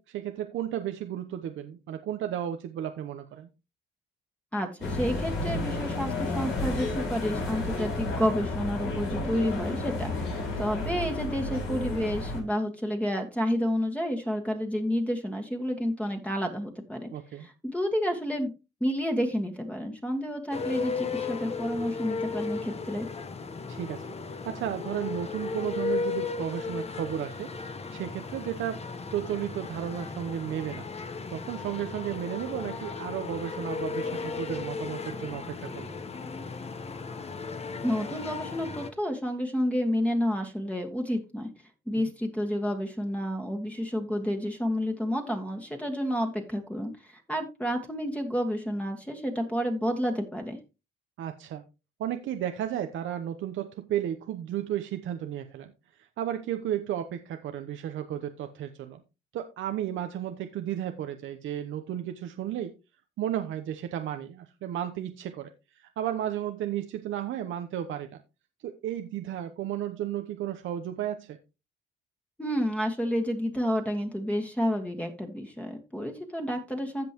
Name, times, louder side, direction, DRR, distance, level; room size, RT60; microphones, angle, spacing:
voice 1, 0.0-3.5 17.1-17.5 23.7-27.5 27.9-28.8 29.1-30.9 31.3-35.9 42.0-42.1 51.2-51.6 52.0-59.0 59.3-62.7 63.2-68.2 68.6-71.4, right 11 dB, 75° right, 7 dB, 0.8 m, -33 dB
voice 2, 4.5-17.1 17.3-18.5 18.8-23.1 37.8-41.5 41.9-50.6 72.4-77.0, equal, 5° left, 3 dB, 1.8 m, -30 dB
sound 1, 4.8-12.4, left 2 dB, 90° left, 4.4 m, -32 dB
sound 2, 20.5-38.9, left 4 dB, 30° left, 1.2 m, -35 dB
15.5 x 5.3 x 3.0 m, 0.27 s
cardioid pair, 90°, 20 cm